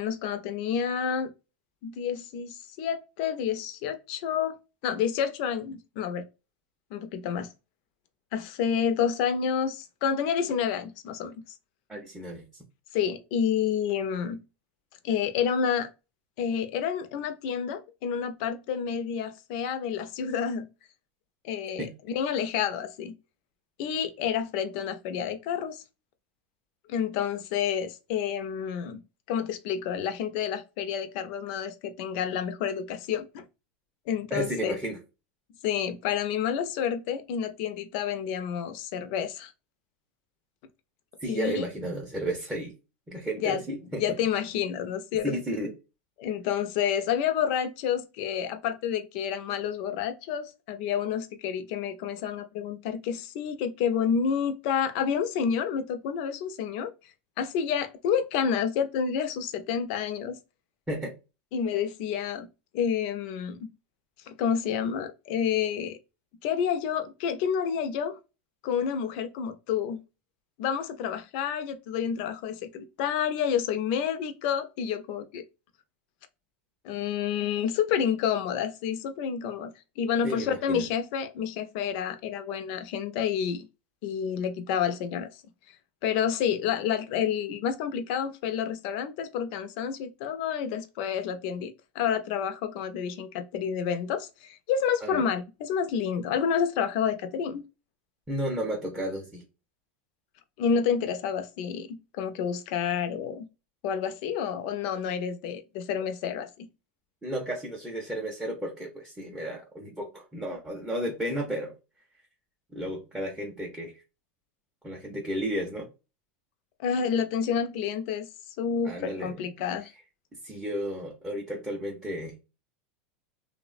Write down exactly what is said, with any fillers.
menos cuando tenía diecisiete, dieciocho, no, dieciocho años, no, a ver, un poquito más. Hace dos años, cuando tenía diecinueve años, más o menos. Ah, diecinueve. Sí, y eh, era una, eh, era una tienda en una parte media fea de la ciudad, eh, sí. Bien alejado así, y era frente a una feria de carros. Entonces, eh, ¿cómo te explico? La gente de la feria de carros no es que tenga la mejor educación. Entonces, sí, me imagino. Sí, para mi mala suerte, en la tiendita vendíamos cerveza. Sí, ya me imagino la cerveza y la gente ya, así. Ya te imaginas, ¿no es cierto? Sí, sí. Entonces, había borrachos que, aparte de que eran malos borrachos, había unos que, querí, que me comenzaban a preguntar que sí, que qué bonita. Había un señor, me tocó una vez un señor, así ya, tenía canas, ya tendría sus setenta años. Y me decía, eh, ¿cómo se llama? Eh, ¿qué haría yo? ¿Qué, qué no haría yo con una mujer como tú? Vamos a trabajar, yo te doy un trabajo de secretaria, yo soy médico. Y yo como que... Mm, súper incómoda, sí, súper incómoda. Y bueno, sí, por suerte mi jefe, mi jefe era, era buena gente y, y le quitaba al señor así. Pero sí, la, la, el más complicado fue los restaurantes por cansancio y todo, y después la tiendita. Ahora trabajo, como te dije, en catering de eventos, y es más formal, es más lindo. ¿Alguna vez has trabajado de catering? No, no me ha tocado, sí. ¿Y no te ha interesado así, como que buscar o, o algo así? ¿O, o no, no eres de, de ser mesero así? No, casi no soy de ser mesero porque, pues sí, me da un poco, no, no de pena, pero luego cada gente que, con la gente que lidias, ¿no? Ah, la atención al cliente es súper complicada. Sí, yo ahorita actualmente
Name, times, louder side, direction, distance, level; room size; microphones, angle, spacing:
voice 1, 0.0-1.3 1.8-4.6 4.8-6.3 6.9-7.5 8.3-11.3 12.9-14.4 15.0-15.9 16.4-20.7 21.4-23.2 23.8-25.8 26.9-29.0 29.3-33.4 34.1-34.7 35.6-39.5 41.3-41.7 43.4-43.6 44.0-45.3 46.2-56.9 57.4-60.4 61.5-62.5 62.7-63.7 64.3-66.0 66.4-68.2 68.6-70.0 70.6-75.4 76.8-83.7 84.0-85.3 85.7-85.8 86.0-97.6 100.6-103.5 103.8-106.7 116.8-118.3 118.6-119.9, left 7 dB, 50° left, 0.4 m, -29 dB
voice 2, 11.9-12.5 21.8-21.9 34.3-35.0 41.2-42.7 43.1-44.0 45.2-45.7 60.9-61.1 80.2-80.9 95.0-95.2 98.3-99.4 107.2-111.7 112.7-113.9 114.8-115.9 118.8-119.4 120.4-122.4, right 1 dB, 10° right, 0.5 m, -33 dB
3.0 x 2.0 x 2.4 m
supercardioid pair, 160°, 6 cm